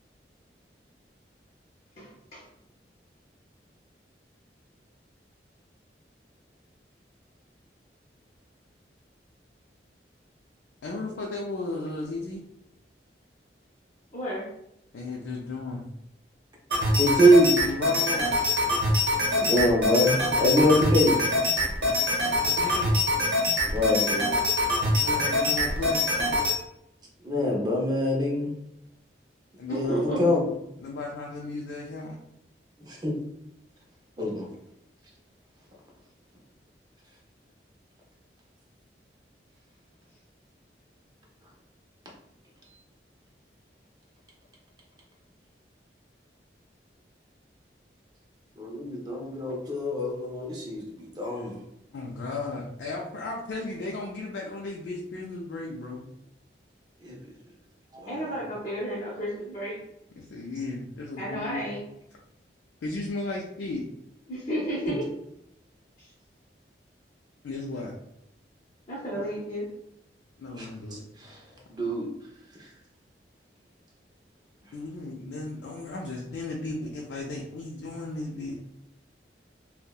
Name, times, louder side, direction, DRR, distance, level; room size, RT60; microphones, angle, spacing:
voice 1, 2.0-2.4 14.1-14.5 29.7-30.2 58.1-59.8 61.2-61.8 64.3-65.1 66.0-66.1 68.9-69.7, equal, 35° left, -7 dB, 0.6 m, -32 dB
voice 2, 10.8-12.4 14.9-15.9 17.6-18.4 20.2-20.6 22.4-22.9 24.9-26.1 29.6-30.5 30.8-32.2 51.9-56.1 60.2-61.6 62.8-63.9 67.4-68.0 69.1-69.2 70.4-71.0 74.7-78.6, left 2 dB, 85° left, -2 dB, 0.4 m, -35 dB
sound 1, 16.7-26.6, left 1 dB, 80° right, 0.7 m, -24 dB
voice 3, 17.0-17.5 19.3-21.2 23.7-24.3 27.2-28.5 29.7-30.4 32.9-33.2 34.2-34.5 48.6-51.6 57.0-57.2 57.9-58.2 70.6-70.7 71.2-71.4 71.7-72.1 72.6-72.7, equal, 25° right, -2 dB, 0.5 m, -24 dB
2.7 x 2.0 x 2.2 m, 0.80 s
head